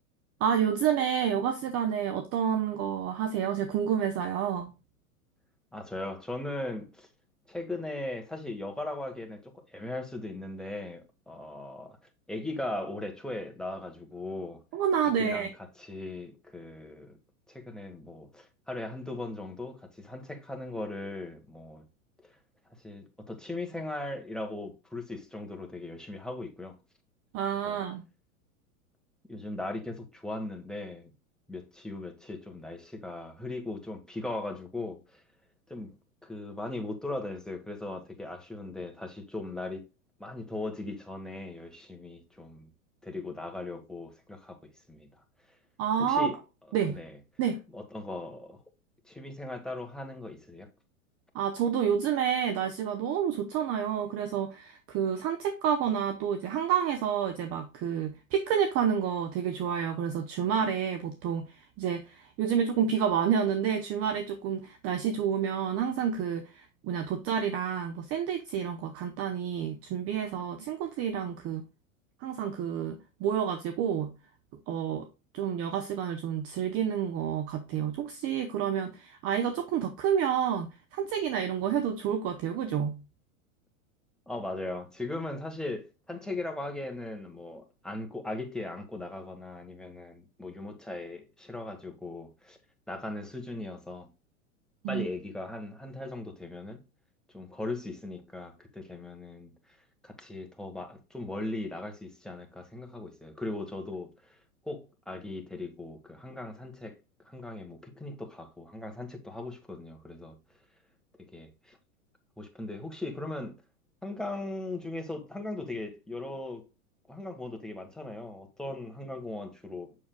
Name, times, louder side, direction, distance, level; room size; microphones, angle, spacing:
voice 1, 0.4-4.7 14.7-15.5 27.3-28.0 45.8-46.3 46.7-47.0 47.4-47.6 51.3-71.6 72.2-74.1 74.7-75.1 75.3-83.0 94.8-95.0, right 8 dB, 35° right, 0.9 m, -29 dB
voice 2, 5.7-7.1 7.5-12.0 12.3-14.6 15.0-15.5 15.8-17.1 17.5-21.8 22.2-22.3 22.8-26.7 27.6-27.8 29.3-31.1 31.5-35.2 35.7-35.9 36.2-39.8 40.2-42.7 43.0-45.2 46.0-46.4 46.8-47.2 47.7-48.6 49.0-50.7 84.3-92.6 92.9-94.1 94.9-96.8 97.3-99.8 100.0-104.4 104.6-107.0 107.2-110.4 111.3-111.8 112.4-113.6 114.0-116.6 117.1-120.0, left 2 dB, ahead, 1.4 m, -38 dB
7.2 x 6.5 x 2.3 m
hypercardioid pair, 105°, 42 cm